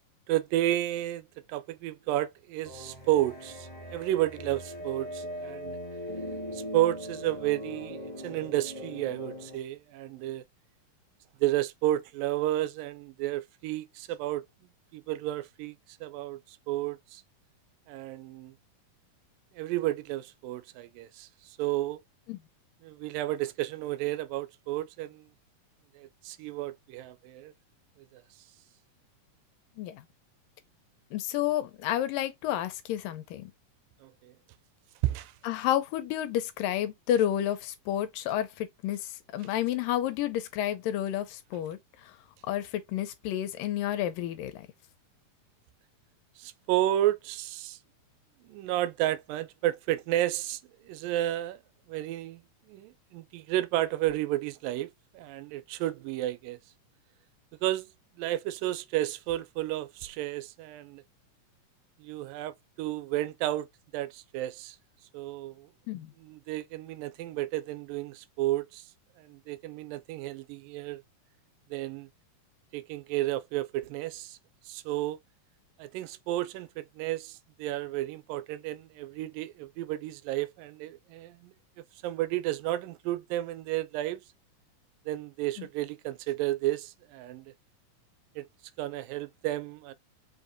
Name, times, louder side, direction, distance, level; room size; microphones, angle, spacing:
voice 1, 0.3-1.2 1.5-5.8 6.5-10.4 11.4-14.4 14.9-15.7 16.0-17.2 17.9-18.5 19.6-21.3 21.6-22.0 22.8-25.2 26.0-27.5 28.1-28.2 34.0-34.3 35.0-35.3 46.4-47.8 48.5-51.6 51.9-52.4 52.7-56.6 57.6-57.9 58.2-61.0 62.0-63.7 63.9-64.8 65.1-65.7 66.2-68.8 69.2-71.0 71.7-72.1 72.7-74.4 74.7-75.2 75.8-81.5 82.0-84.2 85.1-87.4 88.4-88.5 88.8-89.9, right 14 dB, 90° right, 2.2 m, -32 dB
sound 1, 2.6-9.5, equal, 30° left, 0.6 m, -40 dB
voice 2, 31.1-33.5 35.4-42.1 42.4-44.7 65.9-66.1 85.6-85.7, left 12 dB, 85° left, 2.3 m, -30 dB
5.3 x 2.7 x 2.6 m
omnidirectional pair, 3.8 m